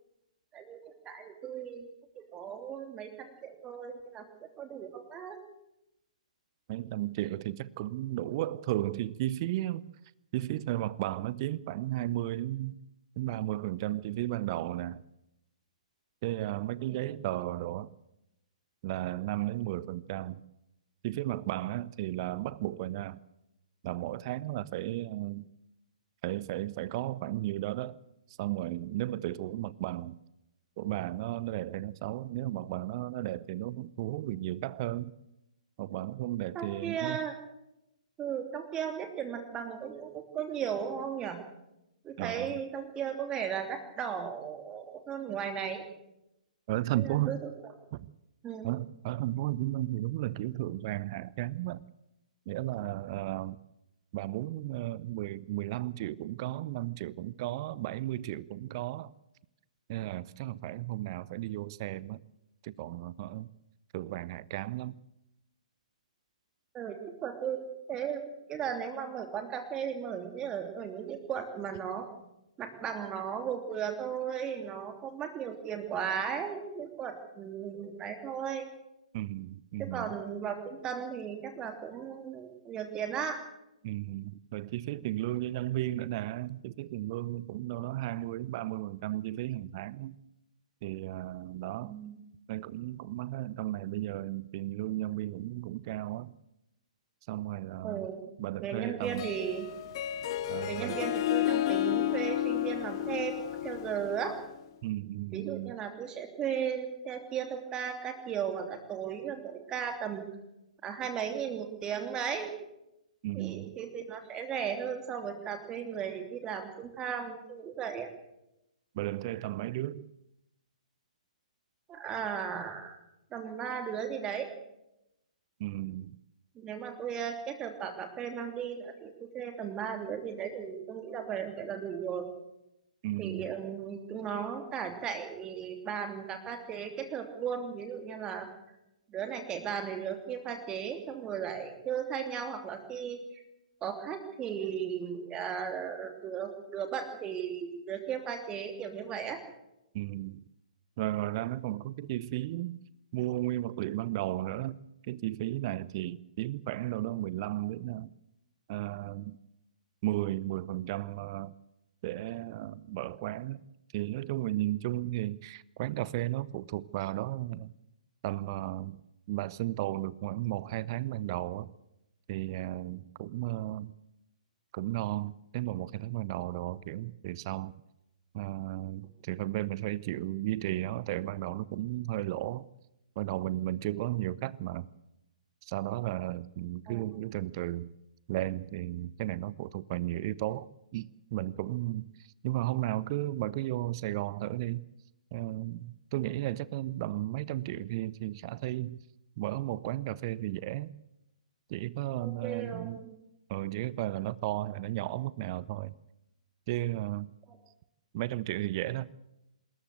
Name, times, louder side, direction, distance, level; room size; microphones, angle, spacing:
voice 1, 0.5-1.9 2.2-5.4 16.8-17.0 36.5-37.4 38.2-41.4 42.0-45.9 46.9-47.5 48.4-48.7 66.7-68.2 68.5-72.1 72.6-78.6 79.8-83.4 91.8-92.2 97.8-98.2 98.6-99.7 100.7-104.4 105.3-110.2 110.8-112.6 113.3-118.1 121.9-123.0 123.3-124.5 126.5-132.3 133.2-138.5 139.1-143.4 143.8-149.4 186.9-187.1 196.1-196.3 202.2-203.1 207.5-207.6, right 8 dB, 20° right, 3.0 m, -36 dB
voice 2, 6.7-9.9 10.3-12.8 13.2-15.0 16.2-17.9 18.8-20.4 21.0-23.2 23.8-25.5 26.2-28.0 28.4-30.2 30.8-35.1 35.8-37.2 42.2-42.6 46.7-47.4 47.9-48.1 48.6-51.8 52.5-53.6 54.1-59.1 59.9-62.2 62.6-63.5 63.9-65.0 79.1-80.1 83.8-90.2 90.8-91.9 92.5-96.3 97.3-98.1 98.4-99.3 100.5-101.0 104.8-105.7 113.2-113.7 118.9-120.1 125.6-126.2 133.0-133.6 149.9-150.4 151.0-152.8 153.1-154.8 155.1-158.1 158.7-159.4 160.0-161.5 162.0-163.6 163.9-167.7 168.2-169.0 169.3-171.7 172.3-173.9 174.7-177.7 178.3-182.7 183.2-184.9 185.7-187.9 188.3-192.1 192.4-194.8 195.3-199.0 199.4-200.9 201.7-203.0 203.5-205.9 206.7-207.3 208.1-209.1, right 15 dB, 35° right, 0.7 m, -34 dB
Harp, 99.0-104.6, left 13 dB, 40° left, 1.3 m, -32 dB
26.0 x 14.0 x 7.9 m
figure-of-eight pair, 125°, 4 cm